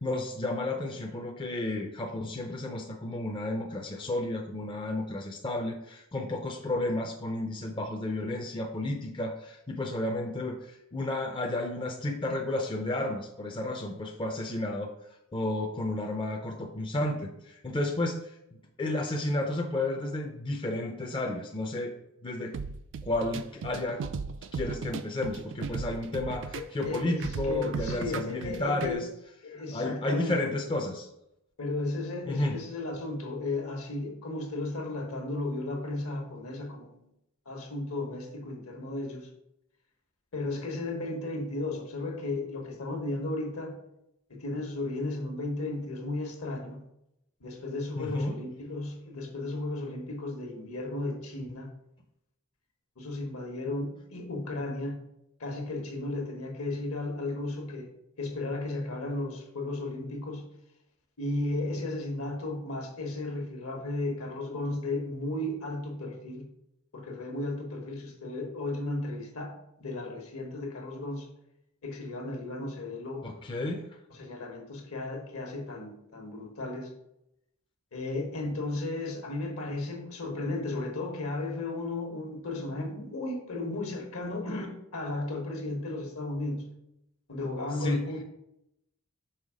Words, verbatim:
Nos llama la atención por lo que Japón siempre se muestra como una democracia sólida, como una democracia estable, con pocos problemas, con índices bajos de violencia política y pues obviamente una, allá hay una estricta regulación de armas. Por esa razón pues fue asesinado o, con un arma cortopunzante. Entonces pues el asesinato se puede ver desde diferentes áreas. No sé desde cuál área quieres que empecemos, porque pues hay un tema geopolítico, de alianzas militares. Hay, hay diferentes cosas. Pero ese, ese, ese, ese es el asunto. Eh, así como usted lo está relatando, lo vio la prensa japonesa como asunto doméstico interno de ellos. Pero es que ese es el dos mil veintidós. Observe que lo que estamos viviendo ahorita que tiene sus orígenes en un dos mil veintidós muy extraño. Después de esos Juegos Uh-huh. Olímpicos, después de esos Juegos Olímpicos de invierno de China, los rusos invadieron y Ucrania. Casi que el chino le tenía que decir al, al ruso que, que esperara que se acabaran los Juegos Olímpicos. Y ese asesinato más ese rifirrafe de Carlos Gons de muy alto perfil, porque fue de muy alto perfil, si usted oye una entrevista de las recientes de Carlos Gons, exiliado en el Líbano, se ve lo, Ok. los señalamientos que, ha- que hace tan, tan brutales. Eh, entonces, a mí me parece sorprendente, sobre todo que Abe fue uno, un personaje muy, pero muy cercano al actual presidente de los Estados Unidos, donde jugaban uno Sí, muy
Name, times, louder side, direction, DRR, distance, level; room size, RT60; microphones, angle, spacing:
voice 1, 0.0-14.9 15.3-18.3 18.8-21.9 22.2-22.5 23.0-24.0 24.5-29.1 29.5-31.1 32.3-32.5 48.0-48.3 73.2-73.9 87.8-88.0, left 2 dB, 20° left, 1 dB, 0.5 m, -32 dB
sound 1, 22.5-28.9, right 5 dB, 55° right, 0.3 m, -37 dB
voice 2, 26.5-29.0 29.4-30.4 31.6-37.0 37.5-39.3 40.3-43.8 44.3-46.8 47.4-51.7 53.0-55.0 55.4-57.9 58.2-60.5 61.2-66.5 66.9-71.3 71.8-73.3 74.1-76.9 77.9-86.7 87.3-88.2, left 2 dB, 70° left, 3 dB, 1.2 m, -34 dB
5.6 x 3.4 x 4.9 m, 0.81 s
head